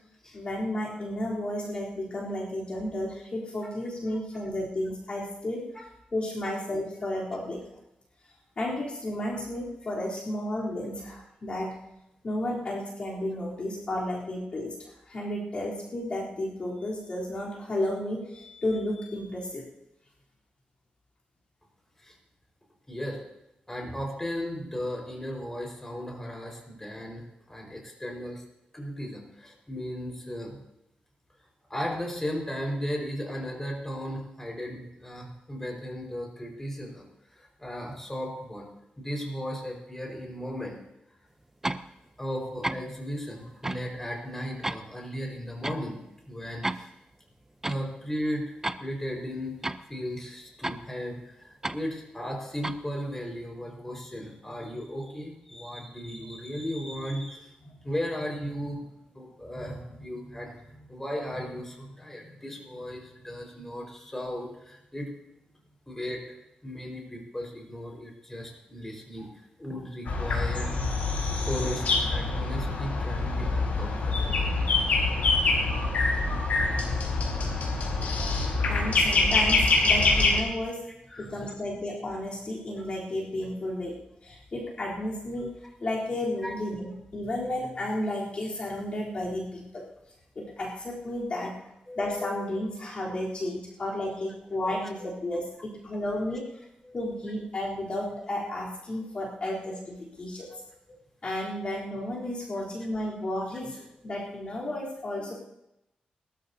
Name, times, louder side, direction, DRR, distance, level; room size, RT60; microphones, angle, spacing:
voice 1, 0.3-5.7 6.1-7.7 8.6-11.8 12.2-19.6 77.5-78.1 78.7-80.9 81.2-85.5 85.8-89.9 90.4-91.5 92.0-96.5 96.9-100.5 101.2-105.3, left 1 dB, 45° left, -6 dB, 3.7 m, -33 dB
voice 2, 22.9-23.2 23.7-28.4 28.7-30.6 31.7-37.1 37.3-38.7 39.0-40.8 42.2-46.0 46.3-46.9 47.6-48.5 48.8-49.5 49.9-58.8 59.1-65.1 65.9-66.2 66.6-69.3 69.6-70.8 71.4-74.5 78.5-78.9 81.1-81.5 86.4-86.5 91.4-91.5 91.9-92.2 93.1-93.2 94.6-94.8 96.8-97.0 100.5-100.6, equal, 15° left, -1 dB, 5.0 m, -36 dB
sound 1, 41.6-41.9 42.6-42.9 43.6-43.9 44.6-44.8 45.6-45.8 46.6-46.8 47.6-47.8 48.6-48.8 49.6-49.8 50.6-50.8 51.6-51.8 52.6-52.8, right 2 dB, 15° right, 0.7 m, -31 dB
XY Tsaritsyno spring night park nightingale distant-traffic, 70.1-80.4, left 3 dB, 70° left, 4.6 m, -25 dB
22.5 x 13.5 x 2.8 m, 0.85 s
cardioid pair, 90°, 3 cm